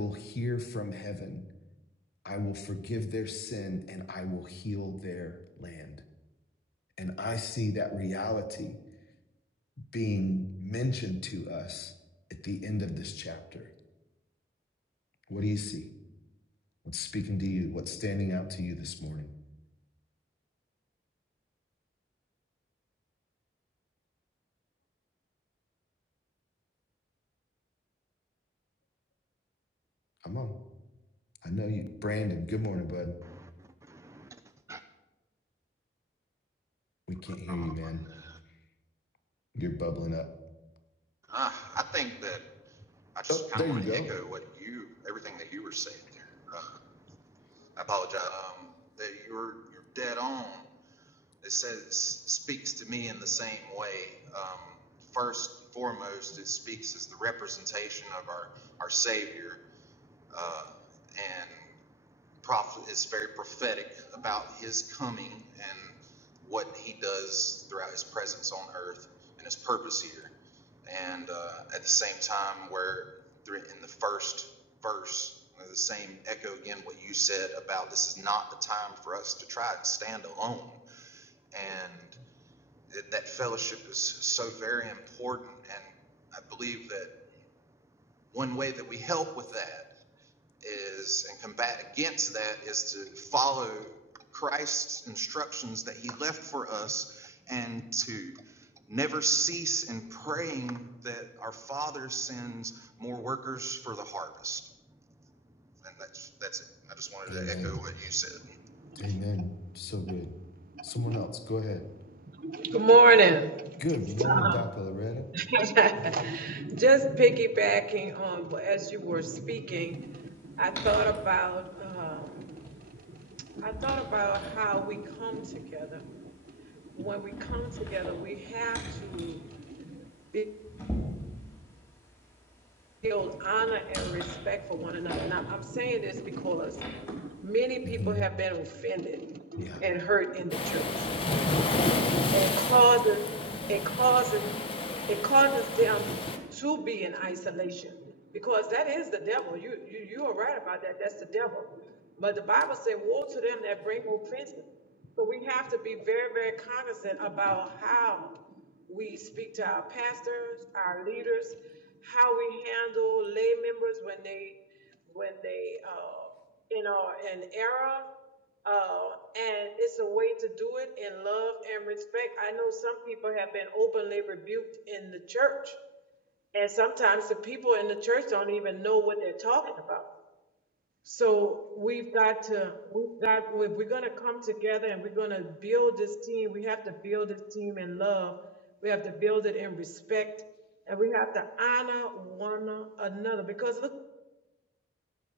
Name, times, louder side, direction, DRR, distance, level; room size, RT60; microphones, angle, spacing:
voice 1, 0.0-1.4 2.2-6.0 7.0-8.8 9.8-11.9 12.3-13.7 15.3-15.9 16.8-19.3 30.2-30.5 31.4-33.2 37.1-38.0 39.5-40.3 43.3-44.1 47.6-47.8 107.3-107.8 108.9-110.3 110.8-111.9 113.8-115.3 137.8-138.3 139.6-139.8, left 2 dB, 60° left, 12 dB, 1.0 m, -34 dB
voice 2, 33.2-34.4 34.7-34.8 37.3-38.4 41.3-42.8 43.1-50.7 51.4-61.9 62.4-73.1 73.4-74.5 74.8-82.6 82.9-85.9 86.3-87.1 87.4-87.5 88.3-89.8 90.2-90.3 90.6-94.0 94.3-104.6 105.8-109.1, right 3 dB, 15° right, 11 dB, 0.8 m, -36 dB
voice 3, 110.7-111.3 112.4-113.8 114.2-114.6 115.3-126.3 126.6-130.1 130.3-130.5 133.0-141.1 141.7-143.2 143.7-144.4 145.1-151.8 152.2-154.5 155.2-158.4 158.9-161.4 162.0-164.5 165.1-166.3 166.7-168.0 168.6-175.7 176.5-180.0 181.1-188.3 188.8-190.3 190.9-193.9, right 3 dB, 50° right, 14 dB, 0.7 m, -29 dB
sound 1, 119.8-138.1, equal, 15° left, 3.6 m, -43 dB
Waves surf, 140.5-146.4, left 2 dB, 30° left, 1.2 m, -30 dB
17.0 x 10.0 x 6.5 m, 1.0 s
head